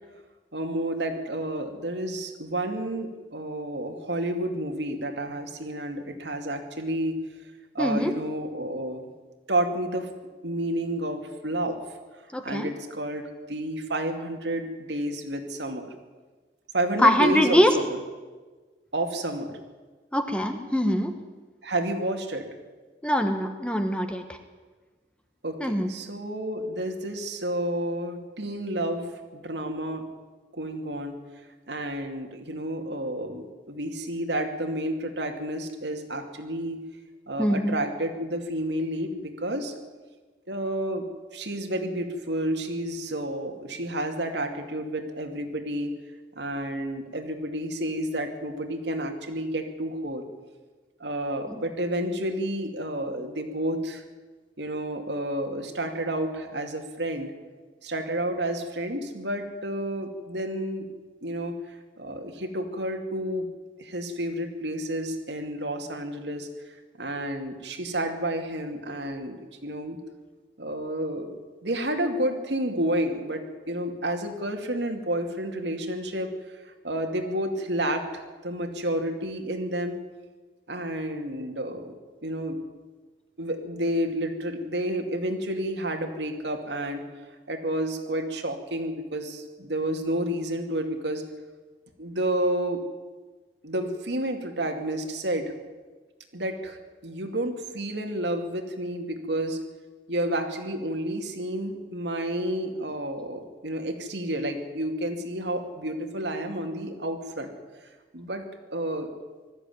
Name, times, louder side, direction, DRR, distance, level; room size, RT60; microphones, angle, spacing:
voice 1, 0.5-7.2 7.7-9.1 9.5-10.1 10.4-11.8 12.4-15.9 16.7-18.0 18.9-19.6 21.6-22.5 25.4-30.0 30.5-31.2 31.7-36.8 37.3-39.7 40.5-41.1 41.3-45.9 46.4-50.2 51.0-54.0 54.6-57.3 57.8-60.9 61.2-63.5 63.8-70.0 70.6-80.0 80.7-82.6 83.4-87.1 87.5-91.2 92.0-92.8 93.6-95.5 96.3-99.6 100.1-107.5 108.1-108.4 108.7-109.1, right 1 dB, 75° right, 4 dB, 2.5 m, -30 dB
voice 2, 7.8-8.1 12.3-12.7 17.0-17.8 20.1-21.1 23.0-24.4 25.6-25.9 37.4-37.7 51.5-51.6, equal, 5° left, 6 dB, 1.3 m, -23 dB
20.0 x 14.0 x 9.4 m, 1.3 s
head